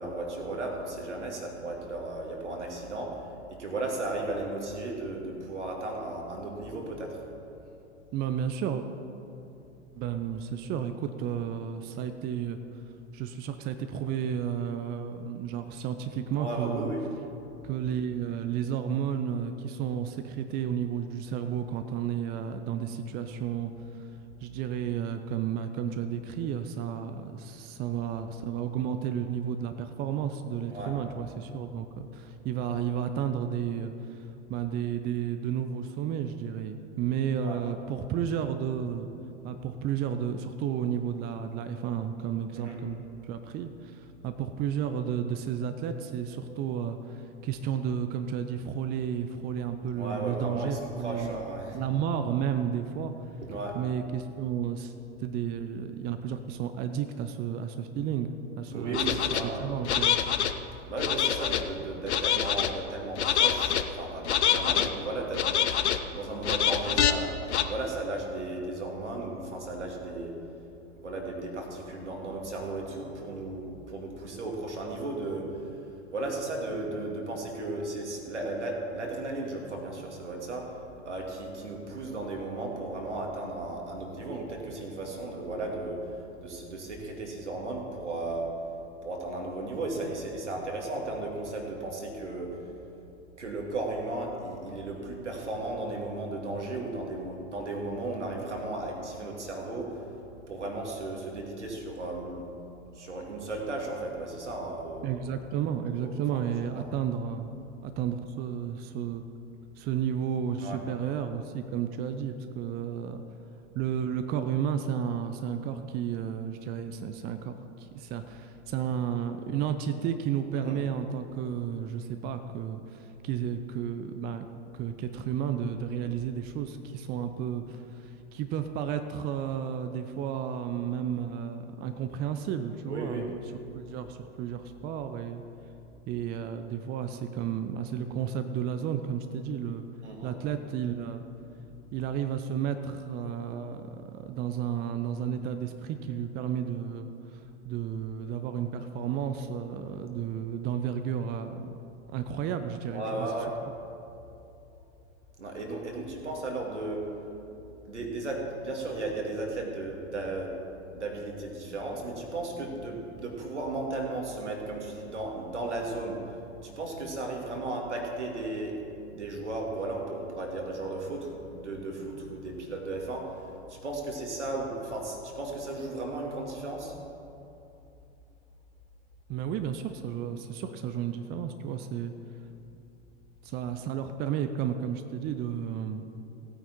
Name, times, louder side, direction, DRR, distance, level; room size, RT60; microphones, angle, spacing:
voice 1, 0.0-3.1 3.5-7.2 16.3-17.0 30.7-30.9 37.4-37.6 42.6-42.8 49.9-51.8 53.4-53.8 58.7-59.7 60.9-65.6 66.1-70.3 71.0-75.7 76.1-80.7 81.1-86.0 86.4-88.5 89.0-92.6 93.4-100.1 100.5-102.4 102.9-105.0 106.0-106.4 106.7-106.9 110.6-110.8 120.6-120.8 132.9-133.3 140.0-140.3 152.9-153.5 155.4-157.0 157.9-160.5 160.9-166.2 166.6-168.7 169.1-176.9, right 2 dB, 75° right, 0 dB, 2.2 m, -35 dB
voice 2, 8.1-8.8 10.0-12.6 13.1-16.9 17.6-24.1 24.4-39.1 39.4-51.4 51.7-53.1 53.7-54.9 55.2-60.2 105.0-107.5 107.8-109.2 109.8-113.2 113.7-124.5 124.7-133.4 133.7-135.4 136.1-139.9 140.2-141.2 141.9-151.7 152.1-153.3 179.3-182.1 183.4-186.0, right 8 dB, 25° right, 8 dB, 0.5 m, -32 dB
sound 1, 58.9-59.4 59.9-60.5 61.0-61.6 62.1-62.7 63.2-63.8 64.3-64.9 65.3-66.0 66.4-67.1 67.5-67.6, left 9 dB, 70° left, 0.8 m, -25 dB
16.0 x 9.1 x 4.4 m, 2.8 s
figure-of-eight pair, 90°, 35 cm